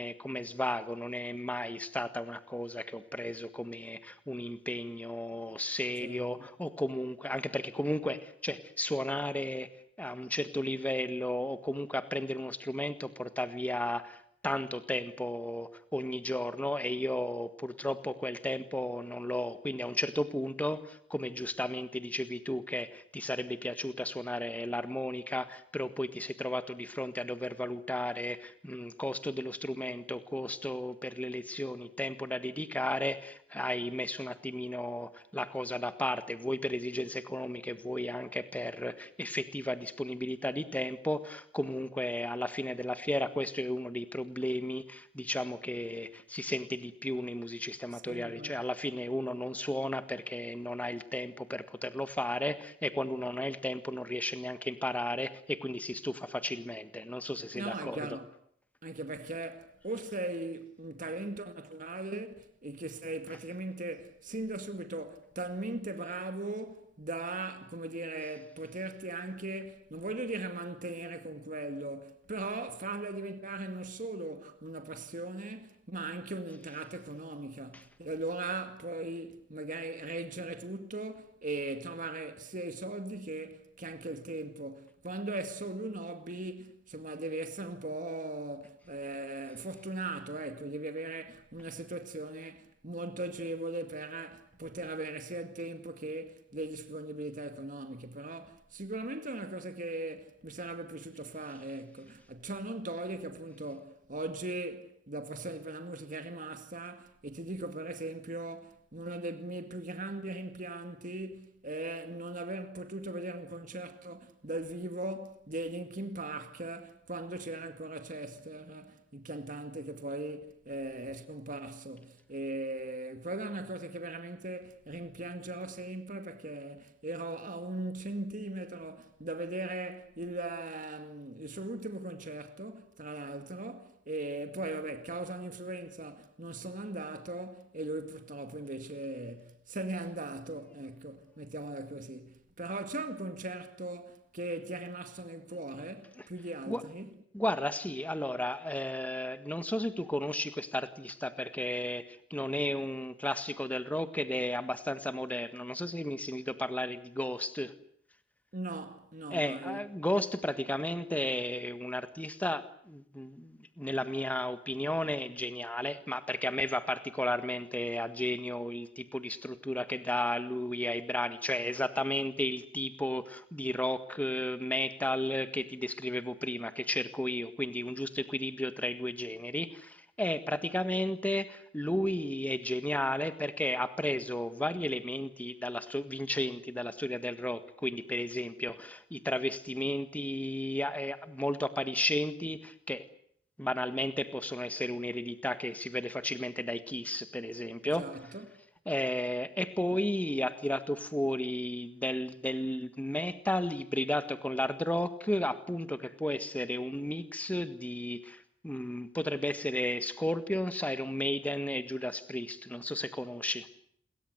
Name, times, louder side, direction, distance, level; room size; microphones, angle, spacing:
voice 1, 0.0-9.7 10.0-58.2 77.7-77.8 146.6-146.8 147.3-157.7 159.3-193.1 193.6-198.0 198.9-213.7, left 1 dB, 10° left, 1.7 m, -34 dB
voice 2, 47.9-48.5 57.5-58.2 58.8-147.1 158.5-159.8 197.8-198.5, right 2 dB, 45° right, 2.1 m, -39 dB
28.0 x 22.5 x 8.0 m
head